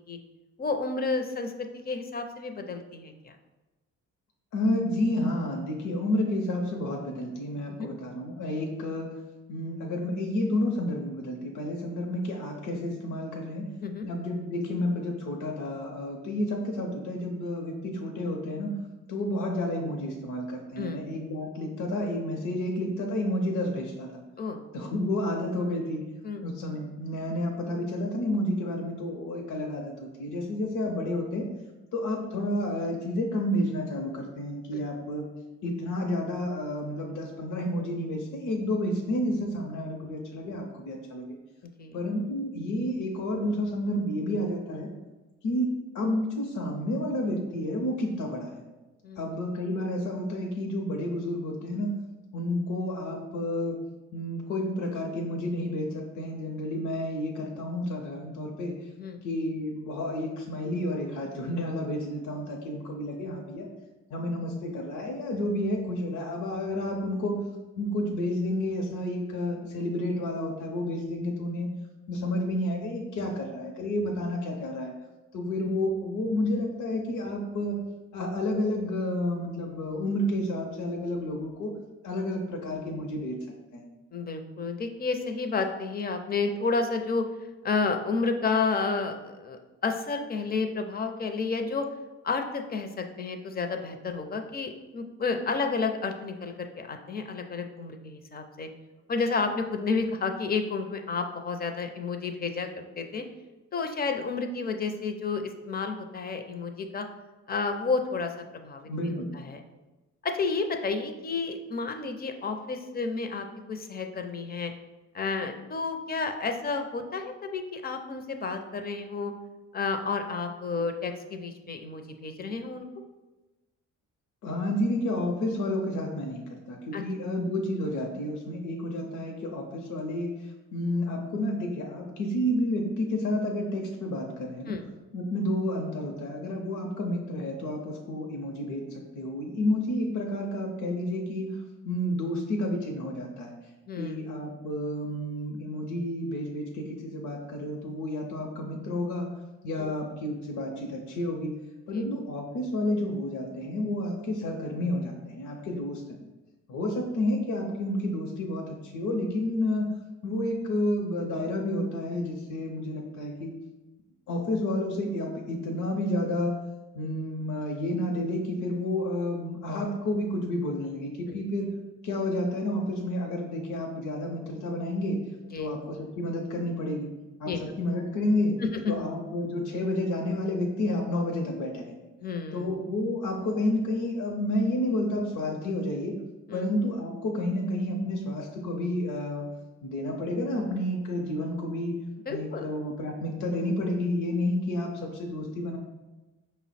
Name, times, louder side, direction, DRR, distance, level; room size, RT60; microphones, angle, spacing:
voice 1, 0.6-3.3 7.7-7.9 13.8-14.1 20.8-21.0 24.4-24.6 26.2-26.4 34.7-34.8 41.8-42.0 49.0-49.2 59.0-59.2 84.1-87.2 87.6-91.9 92.2-98.7 99.1-103.2 103.7-107.1 107.5-109.6 110.2-114.7 115.1-119.3 119.7-122.9 126.9-127.0 134.7-134.8 143.9-144.2 149.8-149.9 151.9-152.1 155.7-155.8 175.5-175.7 177.5-177.6 178.6-179.0 182.2-182.7 186.5-186.7 192.3-192.7, left 4 dB, 30° left, 6 dB, 0.5 m, -31 dB
voice 2, 4.5-9.1 9.5-13.7 14.0-18.8 19.1-24.2 24.7-26.0 26.4-31.5 31.9-35.3 35.6-41.4 41.9-44.9 45.4-48.6 49.2-51.9 52.3-53.8 54.1-58.7 59.2-63.7 64.1-67.4 67.8-71.7 72.1-74.9 75.3-77.8 78.1-81.7 82.0-83.4 83.7-83.9 108.8-109.3 124.4-134.8 135.1-143.5 144.0-149.3 149.6-151.5 151.9-156.0 156.7-159.9 160.2-163.5 164.3-166.6 166.9-171.7 172.0-175.2 175.5-177.1 177.4-178.6 178.9-181.9 182.5-186.2 186.5-189.5 189.8-191.9 192.3-195.8, left 1 dB, 70° left, 0 dB, 0.7 m, -30 dB
5.3 x 2.0 x 4.1 m, 1.1 s
cardioid pair, 90°, 30 cm